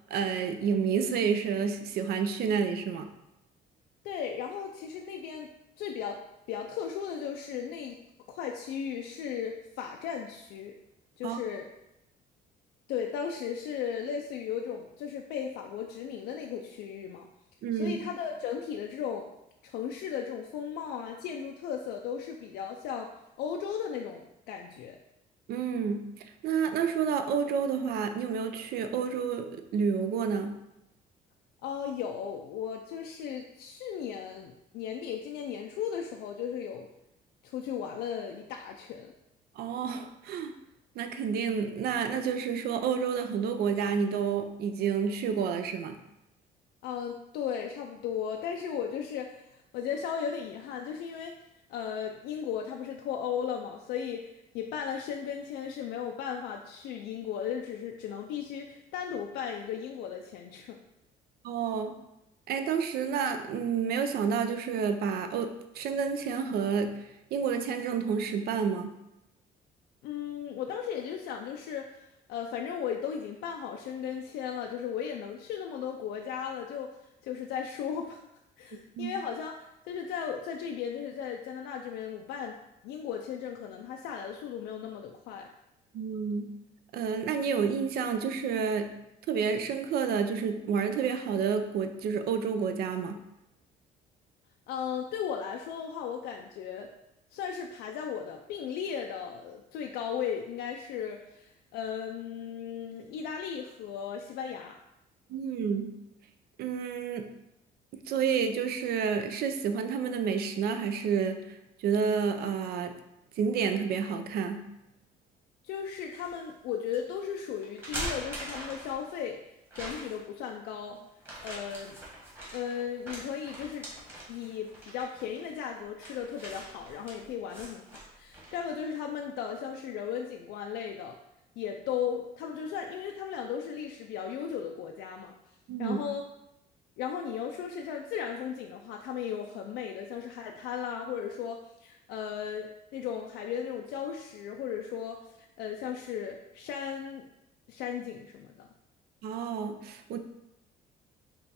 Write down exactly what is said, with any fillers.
呃影迷，所以说喜欢去那里是吗？对，然后其实那边最比较比较特殊的就是那一块区域是法占区，就哦是对，当时是类似于有种就是被法国殖民的那个区域嘛，所以它嗯的整体的这种城市的这种风貌啊、建筑特色都是比较像欧洲的那种感觉。嗯，那那说到欧洲的话，你有没有去欧洲旅游过呢？呃，有，我就是去年年底、今年年初的时候，就是有出去玩了一大圈。哦，那肯定，那那就是说欧洲的很多国家你都已经去过了是吗？嗯，对，差不多。但是我就是，我觉得稍微有点遗憾，就是因为呃，英国它不是脱欧了嘛，所以你办了申根签是没有办法去英国的，就只是只能必须单独办一个英国的签证。哦，哎，当时那嗯没有想到就是把欧申根签和英国的签证同时办吗？嗯，我当时也就想，就是呃，反正我都已经办好申根签了，就是我也能去那么多国家了，就就是再说吧。因为好像就是在在这边，就是在加拿大这边，我办英国签证，可能它下来的速度没有那么的快。嗯，呃，那你有印象就是特别深刻的就是玩的特别好的国就是欧洲国家吗？嗯，对我来说的话，我感觉算是排在我的并列的最高位，应该是嗯意大利和西班牙。嗯嗯，所以就是是喜欢他们的美食呢，还是觉得啊、呃景点特别好看？就是他们，我觉得都是属于第一个，就是他们的消费整体都不算高，呃，呃，你可以就是以比较便宜的价格吃的特别的好，然后也可以玩的很好。第二个就是他们的像是人文景观类的，也都他们就算，因为他们俩都是历史比较悠久的国家嘛，然嗯后。然后你又说是像自然风景的话，他们也有很美的，像是海滩啦，或者说呃那种海边那种礁石，或者说呃像是山山景什么的。哦，我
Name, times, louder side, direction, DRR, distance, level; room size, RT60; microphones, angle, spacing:
voice 1, 0.1-3.1 11.2-11.4 17.6-18.0 25.5-26.0 26.4-30.6 39.6-40.5 41.0-46.0 61.4-61.9 62.5-69.0 79.0-79.1 85.9-86.5 86.9-89.0 89.3-93.2 105.3-105.9 106.6-107.3 108.1-112.9 113.4-114.6 135.7-136.0 149.2-150.2, right 6 dB, 65° right, 7 dB, 0.5 m, -30 dB
voice 2, 4.0-6.2 6.5-8.0 8.3-10.8 11.2-11.7 12.9-17.3 17.7-19.3 19.6-23.1 23.4-25.0 31.6-36.9 37.4-39.1 46.8-51.3 51.7-60.8 70.0-78.2 78.6-82.6 82.8-85.5 94.7-96.9 97.3-104.8 115.6-121.1 121.4-122.0 122.5-123.9 124.3-127.9 128.1-131.2 131.6-135.3 135.8-136.2 137.0-147.3 147.7-148.7, left 8 dB, 80° left, 2 dB, 0.4 m, -36 dB
sound 1, 115.7-116.3 116.9-117.0 117.6-119.2 119.7-120.3 121.2-128.7, right 1 dB, 15° right, 1.6 m, -42 dB
5.4 x 2.4 x 4.1 m, 0.88 s
cardioid pair, 110°, 17 cm